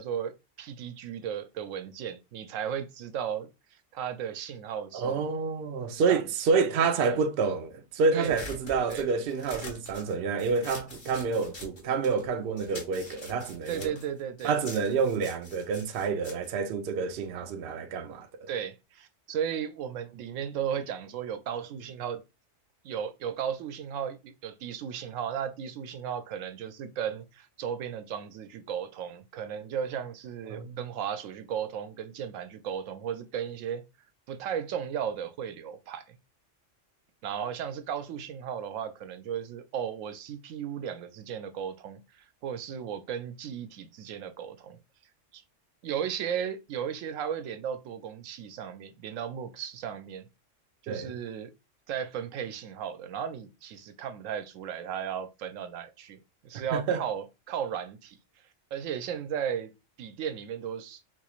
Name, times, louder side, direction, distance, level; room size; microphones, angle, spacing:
voice 1, 0.0-3.5 3.9-5.2 6.1-6.2 6.5-6.6 7.0-7.2 8.1-8.4 8.9-9.0 13.7-14.5 18.5-22.2 22.8-33.8 34.3-36.2 37.2-44.8 45.3-45.4 45.8-50.3 50.8-51.5 51.9-58.2 58.7-59.7 60.0-61.0, right 8 dB, 85° right, 1.0 m, -35 dB
voice 2, 4.9-13.9 14.4-18.5 30.5-30.8 50.9-51.1 56.7-57.0, right 5 dB, 60° right, 0.7 m, -28 dB
sound 1, 8.2-12.3 12.6-17.4, left 2 dB, 45° left, 1.1 m, -45 dB
4.1 x 3.0 x 2.3 m
omnidirectional pair, 1.3 m